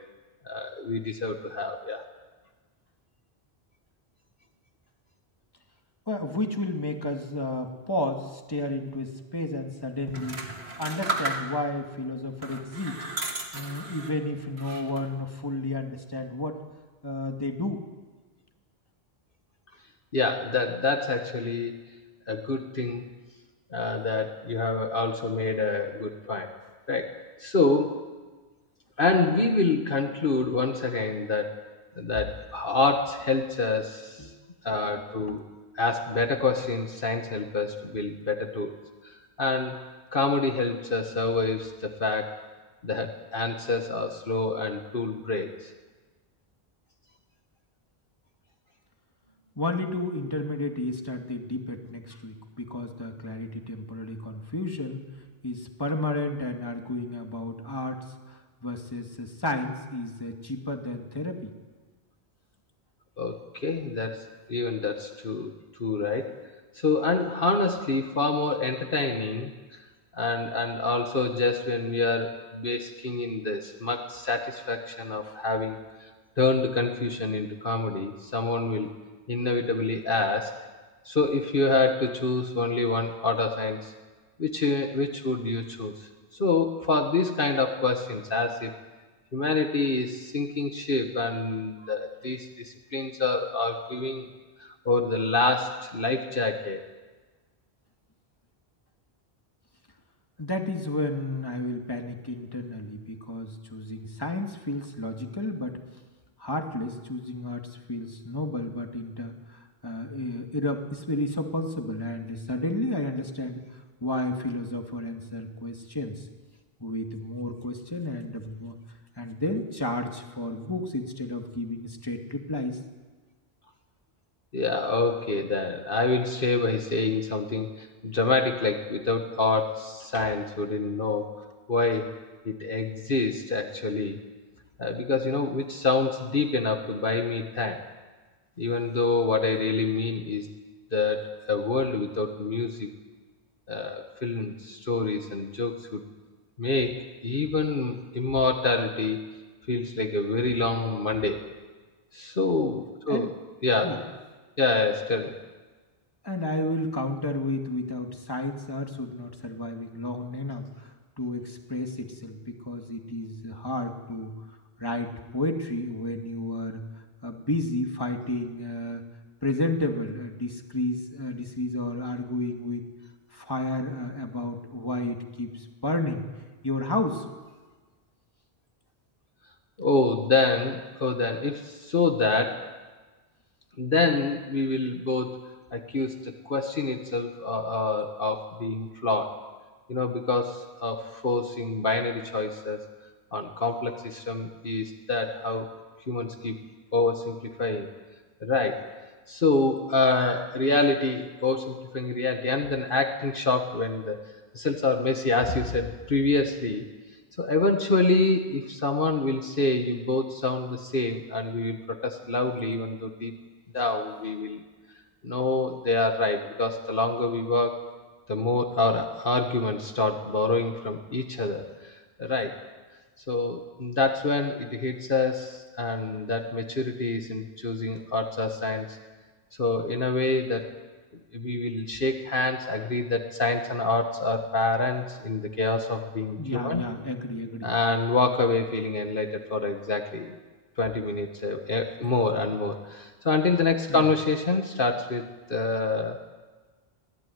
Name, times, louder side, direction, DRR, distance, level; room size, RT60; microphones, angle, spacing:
voice 1, 0.4-2.0 20.1-21.8 22.3-23.1 23.7-26.5 26.9-28.0 29.0-31.6 32.0-34.3 34.6-35.4 35.7-38.7 39.0-39.8 40.1-42.4 42.8-45.7 63.2-64.2 64.5-66.3 66.7-69.8 70.1-76.1 76.4-78.9 79.3-80.7 81.0-83.9 84.4-86.1 86.4-88.7 89.3-94.3 94.6-96.8 124.5-132.1 132.4-134.2 134.8-137.8 138.6-140.5 140.9-142.9 143.7-146.0 146.6-149.2 149.7-151.5 152.1-153.3 153.6-154.0 154.6-155.3 179.8-182.7 183.8-185.4 185.7-189.4 189.9-192.9 193.3-195.7 196.1-196.6 196.9-197.9 198.4-198.9 199.3-204.2 204.5-206.8 207.4-213.3 213.7-214.6 215.2-217.8 218.3-222.6 223.3-229.0 229.6-230.6 231.3-236.8 237.6-240.3 240.8-245.2 245.5-246.2, left 3 dB, 55° left, 4 dB, 1.7 m, -27 dB
voice 2, 6.1-10.4 10.8-13.0 13.5-16.6 17.0-17.8 34.2-34.4 35.3-35.4 49.6-55.0 55.4-61.5 75.2-75.4 100.4-105.8 106.4-113.7 114.0-116.3 116.8-118.8 119.2-122.8 153.1-153.3 153.8-154.0 156.2-164.3 164.8-166.8 167.2-169.0 169.4-172.8 173.3-176.2 176.6-177.2 236.4-237.7 242.0-242.2 243.9-244.1, left 2 dB, 20° left, 3 dB, 2.4 m, -32 dB
sound 1, 10.1-11.8 12.4-14.2 14.6-15.2, right 2 dB, 85° right, 2.9 m, -34 dB
25.5 x 18.0 x 9.5 m, 1.3 s
omnidirectional pair, 1.1 m